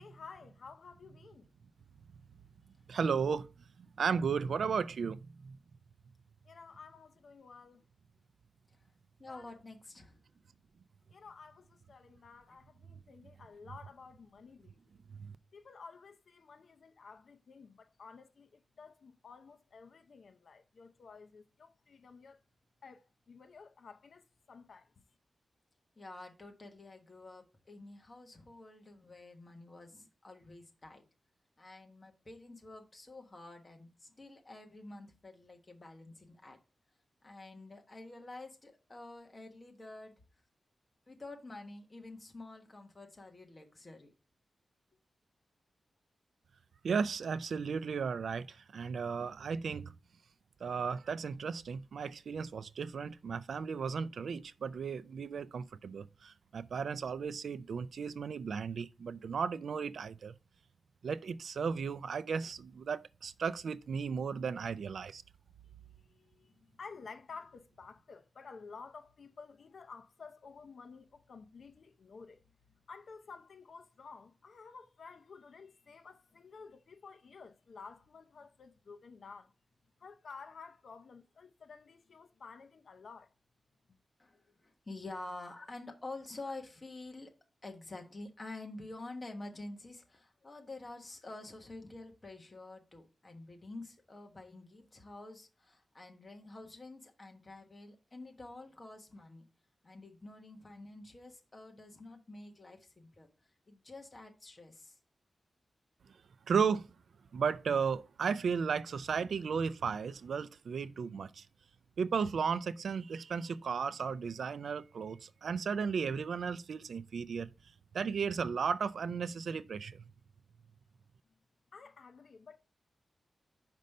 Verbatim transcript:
Hey, hi, how have you been? Hello, I'm good. What about you? You know, I'm also doing well. Yeah, Well, what next? you know, I was just telling that I have been thinking a lot about money lately. People always say money isn't everything, but honestly, it touches almost everything in life. Your choices, your freedom, your uh, even your happiness sometimes. Yeah, totally. I grew up in a household where money was always tight, and my parents worked so hard, and still every month felt like a balancing act. And I realized uh, early that without money, even small comforts are a luxury. Yes, absolutely, you are right. And uh, I think uh, that's interesting. My experience was different. My family wasn't rich, but we, we were comfortable. My parents always say, don't chase money blindly, but do not ignore it either. Let it serve you. I guess that stuck with me more than I realized. I like that perspective, but a lot of people either obsess over money or completely ignore it until something goes wrong. I have a friend who didn't save a single rupee for years. Last month, her fridge broken down. Her car had problems, and suddenly she was panicking a lot. Yeah, and also I feel exactly, and beyond emergencies, uh, there are s- uh, societal pressure too, and weddings, uh, buying gifts, house and rent, house rents and travel, and it all costs money. And ignoring financials uh, does not make life simpler; it just adds stress. True, but uh, I feel like society glorifies wealth way too much. People flaunt exen- expensive cars or designer clothes, and suddenly everyone else feels inferior. That creates a lot of unnecessary pressure. I agree, but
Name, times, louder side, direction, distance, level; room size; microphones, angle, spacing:
voice 1, 0.0-1.5 6.4-7.8 9.3-9.6 11.1-14.9 15.5-22.4 22.8-25.0 65.6-72.4 72.9-79.5 80.0-83.3 121.7-122.6, left 5 dB, 60° left, 0.6 m, -53 dB
voice 2, 2.9-3.5 3.8-5.6 15.1-15.3 46.8-49.9 50.6-60.3 61.0-65.2 106.5-106.9 107.3-111.5 112.0-117.5 117.9-120.0, right 6 dB, 75° right, 0.3 m, -35 dB
voice 3, 9.2-10.2 26.0-31.0 31.6-36.6 37.2-40.1 41.1-44.1 84.2-87.3 87.6-99.4 99.8-103.3 103.7-105.0, left 2 dB, 25° left, 1.3 m, -49 dB
5.3 x 5.2 x 5.3 m
wide cardioid pair, 175°, 0 cm